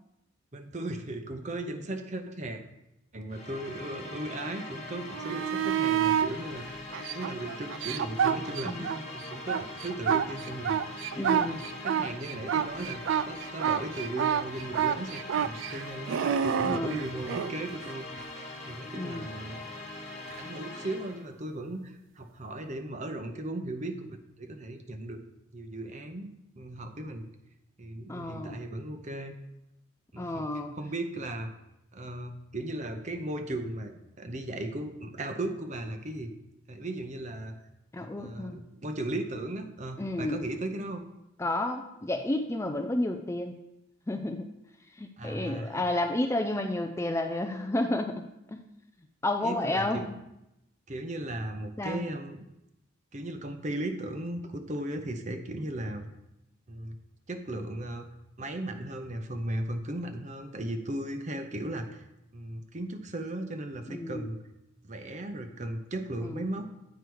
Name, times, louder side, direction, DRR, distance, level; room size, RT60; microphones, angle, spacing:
voice 1, 0.5-2.6 3.1-10.8 11.1-19.6 20.3-25.2 25.5-27.3 27.8-29.3 30.1-30.5 30.7-31.5 31.9-36.3 36.7-37.5 38.0-41.1 45.2-45.9 49.4-50.1 50.9-52.4 53.1-56.1 56.7-57.0 57.3-58.1 58.4-62.1 62.3-64.4 64.8-66.7, right 1 dB, 35° right, 7 dB, 0.7 m, -37 dB
sound 1, 3.3-21.2, left 2 dB, 35° left, 1.1 m, -42 dB
sound 2, 5.1-6.3 6.9-9.0 9.3-17.5 20.3-20.4, right 8 dB, 70° right, 0.3 m, -28 dB
voice 2, 8.6-9.0 11.2-11.6 16.6-17.0 18.9-19.3 28.1-28.6 30.2-30.7 37.9-38.6 40.0-40.4 41.4-43.5 44.1-44.5 45.0-48.1 48.5-48.6 49.2-50.1 51.8-52.0 63.9-64.2 66.2-66.5, left 1 dB, 15° left, 6 dB, 0.4 m, -31 dB
9.2 x 4.8 x 4.6 m, 0.87 s
head